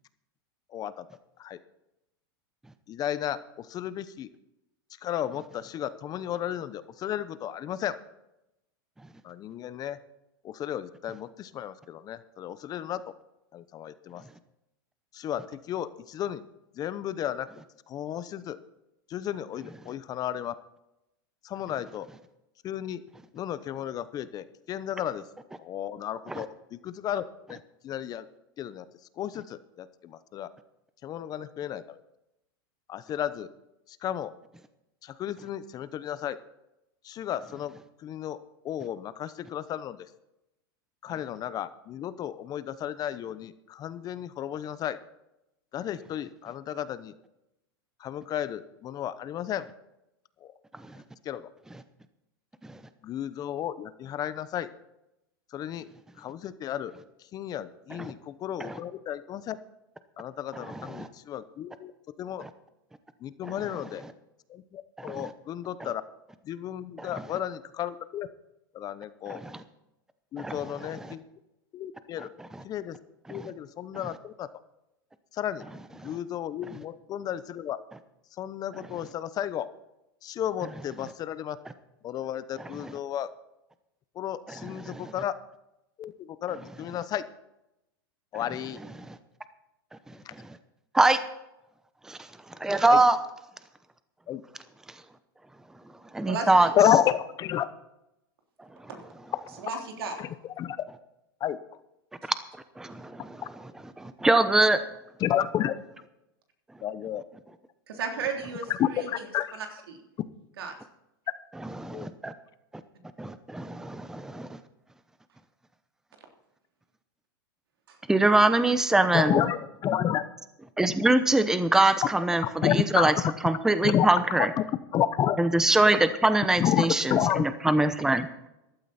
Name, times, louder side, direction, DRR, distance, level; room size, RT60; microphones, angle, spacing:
voice 1, 0.7-1.0 1.4-1.6 2.9-3.4 3.7-4.3 5.0-7.9 9.2-10.0 10.4-13.0 13.5-14.2 15.1-15.4 15.7-16.4 16.8-17.5 17.9-18.6 19.1-20.5 21.4-22.1 22.6-23.0 23.3-25.2 25.6-27.2 27.5-27.6 27.8-28.2 28.6-28.8 29.2-30.5 31.0-32.0 32.9-33.5 34.0-34.3 35.0-36.4 37.0-37.7 38.0-38.4 38.6-40.0 41.0-45.0 45.7-47.1 48.0-49.6 50.4-50.5 51.3-51.4 53.0-54.7 55.5-55.9 56.2-56.9 57.3-59.6 60.2-61.9 62.2-62.4 63.2-64.0 64.5-66.0 66.5-68.3 68.7-69.4 70.3-71.2 71.7-72.3 72.6-73.0 73.3-74.5 75.4-75.6 76.0-77.8 78.4-79.7 80.2-81.6 82.0-83.3 84.2-85.4 86.0-87.2 88.3-88.8 90.3-90.4 92.9-93.0 94.3-94.4 96.7-97.7 100.2-100.3 100.6-100.8 101.4-101.6 105.2-105.7 106.8-107.2 108.8-109.6 111.9-112.1 119.1-120.2 122.6-123.1 123.8-124.1 124.6-124.7 124.9-125.4 126.6-127.8, left 10 dB, 30° left, 14 dB, 0.8 m, -31 dB
voice 2, 60.5-61.1 62.4-62.5 63.4-63.9 65.0-65.3 65.8-65.9 67.0-67.3 69.3-69.6 70.4-71.1 72.4-72.6 73.3-73.5 76.0-76.2 82.6-82.9 84.5-85.1 89.1-89.2 90.4-90.6 90.9-91.2 92.1-92.2 92.6-93.2 96.1-96.7 102.8-103.5 104.0-104.8 111.6-112.3 113.2-114.5 118.1-119.4 120.8-123.1 123.4-124.5 125.4-128.3, right 2 dB, 5° right, 11 dB, 0.8 m, -24 dB
voice 3, 96.3-96.7 99.6-100.2 107.9-109.2 109.5-110.0 110.6-110.8 117.9-118.0, right 5 dB, 85° right, 3 dB, 3.4 m, -34 dB
15.0 x 12.0 x 4.3 m, 0.89 s
supercardioid pair, 130°, 12 cm